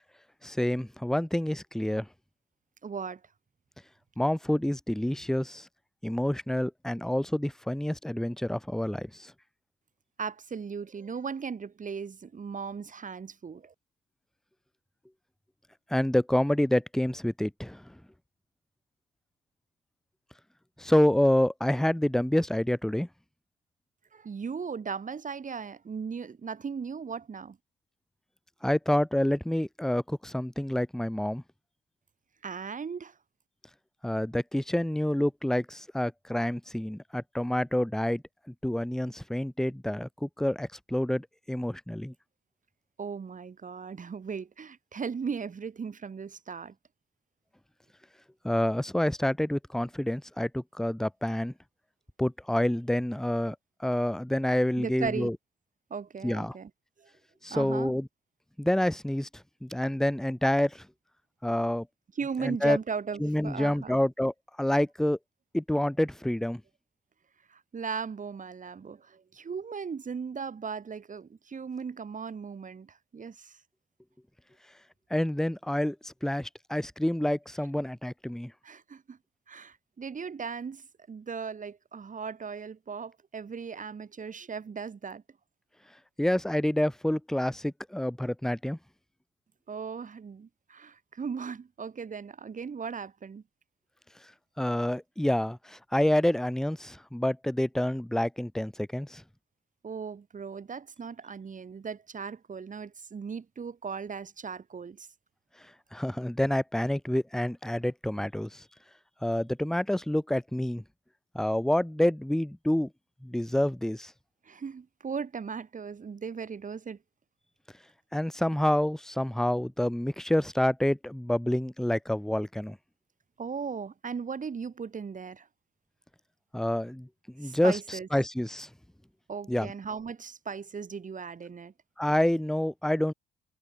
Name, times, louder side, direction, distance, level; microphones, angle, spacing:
voice 1, 0.4-2.1 4.2-5.7 6.0-9.3 15.9-18.0 20.8-23.1 28.6-31.4 34.0-38.2 38.6-42.1 48.4-51.5 52.2-55.4 56.2-56.5 57.4-58.1 58.6-60.9 61.4-61.9 62.4-62.8 63.2-65.2 65.5-66.6 75.1-78.5 86.2-88.8 94.6-99.2 105.9-108.6 109.2-110.8 111.3-112.9 113.2-114.1 118.1-122.8 126.5-127.1 127.3-128.7 129.5-129.7 132.0-133.1, left 1 dB, ahead, 0.9 m, -28 dB
voice 2, 2.8-3.2 10.2-13.7 24.1-27.6 32.4-33.1 43.0-46.7 54.8-55.3 55.9-56.7 57.0-57.1 57.5-57.9 62.2-64.0 67.5-73.6 78.6-79.2 79.5-80.8 81.1-85.2 89.7-93.4 99.8-105.1 114.4-117.0 123.4-125.5 127.4-128.1 129.3-131.7, right 6 dB, 40° right, 5.9 m, -37 dB
cardioid pair, 90°, 20 cm